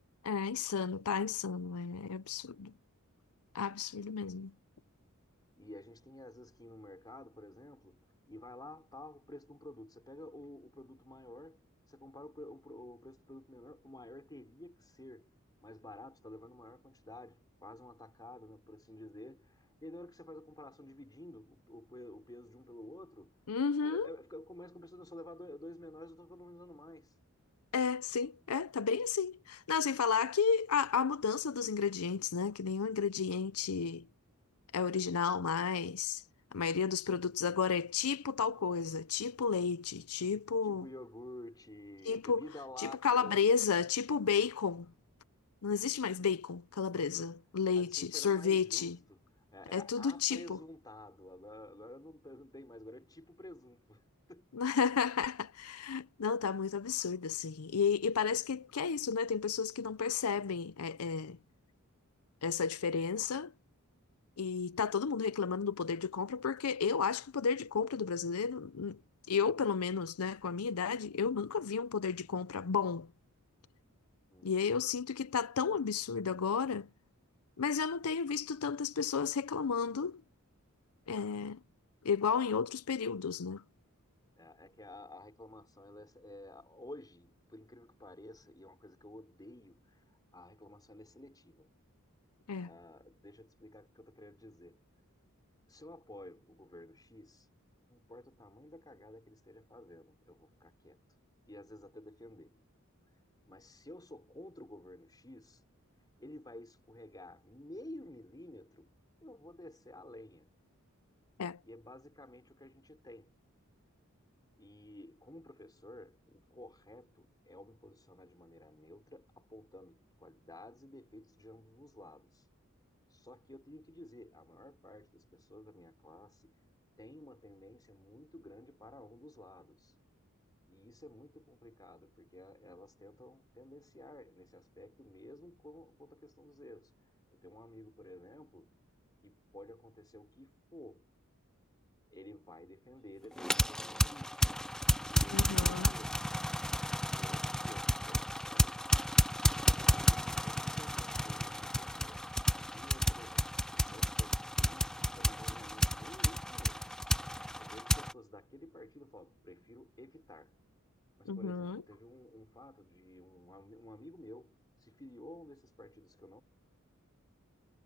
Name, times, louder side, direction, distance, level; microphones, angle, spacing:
voice 1, 0.2-2.7 3.5-4.5 23.5-24.1 27.7-34.1 34.7-36.2 36.5-40.8 42.1-42.4 42.8-44.9 45.6-49.0 49.7-50.6 54.5-61.4 62.4-63.5 64.4-69.0 69.3-73.1 74.4-76.9 77.6-80.2 81.1-81.6 82.0-83.6 92.5-92.7 111.4-111.6 145.3-145.9 161.3-161.8, left 6 dB, 85° left, 0.6 m, -32 dB
voice 2, 5.6-23.4 23.8-27.1 40.6-43.4 47.2-47.3 47.7-49.2 49.5-54.0 54.3-54.5 74.3-74.5 84.4-90.0 90.3-91.7 92.6-94.8 95.7-97.5 97.9-101.0 101.5-102.6 103.5-105.6 106.2-108.9 109.2-110.5 111.6-113.3 114.6-122.4 123.1-126.5 127.0-129.9 130.7-136.9 137.3-138.7 139.2-141.0 142.1-144.6 144.9-146.3 147.1-157.0 157.6-160.5 161.2-166.4, left 1 dB, 20° left, 4.9 m, -52 dB
sound 1, 143.4-158.1, left 1 dB, 5° left, 0.3 m, -32 dB
sound 2, 151.1-157.8, right 2 dB, 45° right, 1.3 m, -59 dB
head